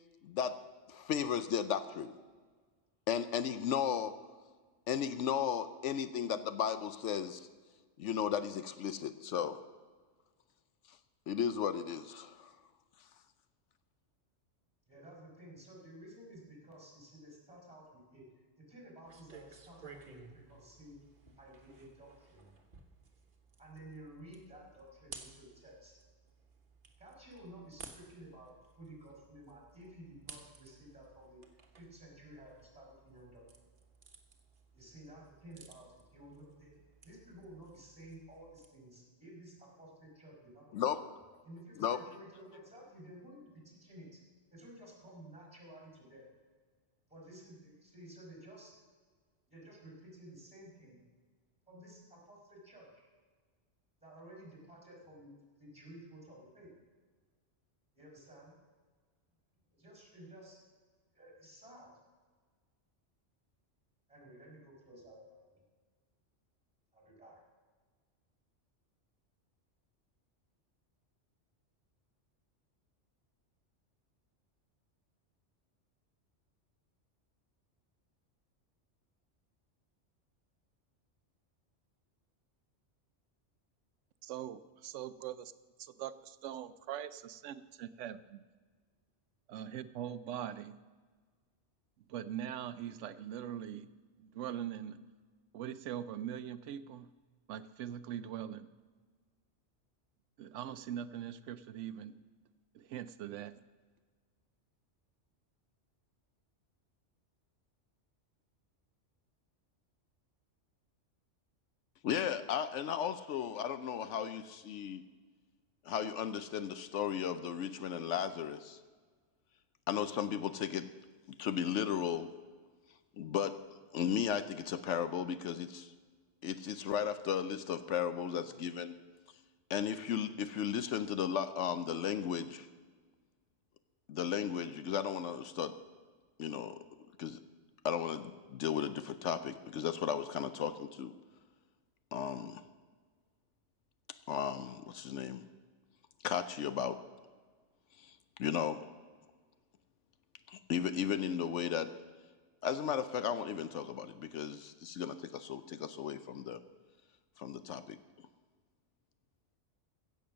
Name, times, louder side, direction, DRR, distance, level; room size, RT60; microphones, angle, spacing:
voice 1, 0.2-0.6 0.9-2.2 3.1-4.2 4.9-7.5 8.0-9.6 11.3-12.5 40.7-41.0 41.8-42.0 112.0-115.0 115.9-118.8 119.9-120.9 121.3-122.3 123.2-123.6 123.9-125.9 126.4-128.9 129.7-132.7 134.1-135.8 136.4-136.8 137.2-137.4 137.8-141.1 142.1-142.6 144.3-145.5 146.2-147.0 148.0-148.1 148.4-148.9 150.5-152.0 152.6-156.6 157.4-158.0, left 8 dB, 80° left, 12 dB, 1.0 m, -35 dB
voice 2, 14.9-18.2 18.6-21.0 21.4-22.5 23.6-25.9 27.0-31.4 31.8-33.4 34.7-36.7 37.0-41.0 41.4-44.2 44.5-46.3 47.1-48.7 49.5-51.1 51.7-53.1 54.0-56.7 57.9-58.5 59.7-60.6 61.1-61.9 64.1-65.6 66.9-67.4, right 1 dB, 5° right, -1 dB, 4.8 m, -54 dB
sound 1, 19.1-38.7, right 4 dB, 45° right, 1.4 m, -57 dB
voice 3, 84.2-85.5 85.8-88.4 89.5-90.8 92.1-93.9 94.2-95.0 95.5-97.1 97.5-98.7 100.4-102.2 102.7-103.5, right 10 dB, 85° right, 14 dB, 0.9 m, -42 dB
15.5 x 7.8 x 6.3 m, 1.5 s
omnidirectional pair, 1.2 m